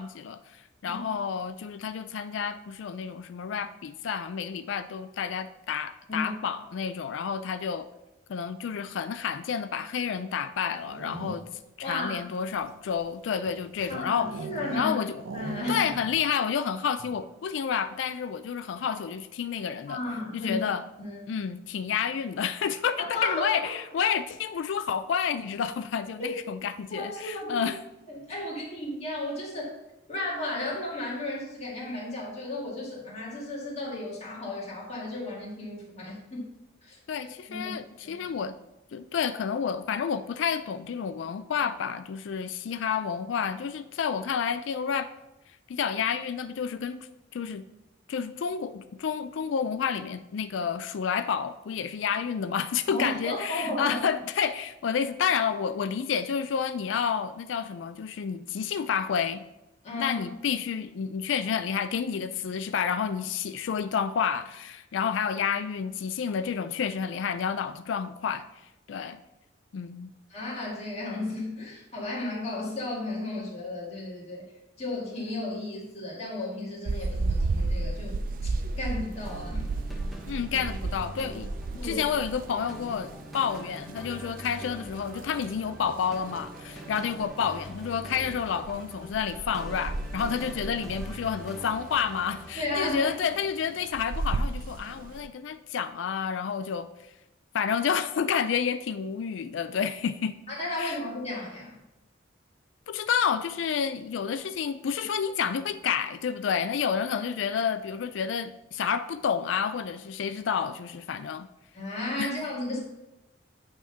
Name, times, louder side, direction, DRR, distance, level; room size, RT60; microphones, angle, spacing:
voice 1, 0.0-7.9 8.3-11.4 11.8-14.3 14.8-15.2 15.7-20.0 20.3-20.8 21.3-27.8 37.1-38.6 38.9-45.1 45.5-47.7 48.1-59.4 60.0-68.4 68.9-69.2 69.7-70.1 80.3-81.5 81.8-97.1 97.5-100.3 100.8-101.0 102.9-111.5 112.2-112.3, left 7 dB, 70° left, 11 dB, 0.3 m, -30 dB
sound 1, 10.7-11.7 12.3-14.9 15.2-16.3 16.5-16.6 16.9-17.3, right 3 dB, 85° right, 0.6 m, -40 dB
voice 2, 11.8-12.1 13.9-15.0 15.3-15.8 19.9-20.5 21.0-21.3 23.1-23.4 26.2-26.3 26.9-27.7 28.1-29.8 30.1-36.4 36.8-37.0 37.5-37.7 38.0-38.3 52.9-54.0 59.8-60.3 70.3-74.5 74.8-78.2 78.4-79.7 81.8-82.0 92.5-93.1 100.5-101.8 111.7-112.8, left 2 dB, 35° left, -5 dB, 2.0 m, -34 dB
sound 2, 76.8-95.3, right 3 dB, 45° right, 0.4 m, -35 dB
sound 3, 79.3-93.0, right 1 dB, ahead, 0.7 m, -44 dB
8.8 x 3.6 x 5.6 m, 0.94 s
head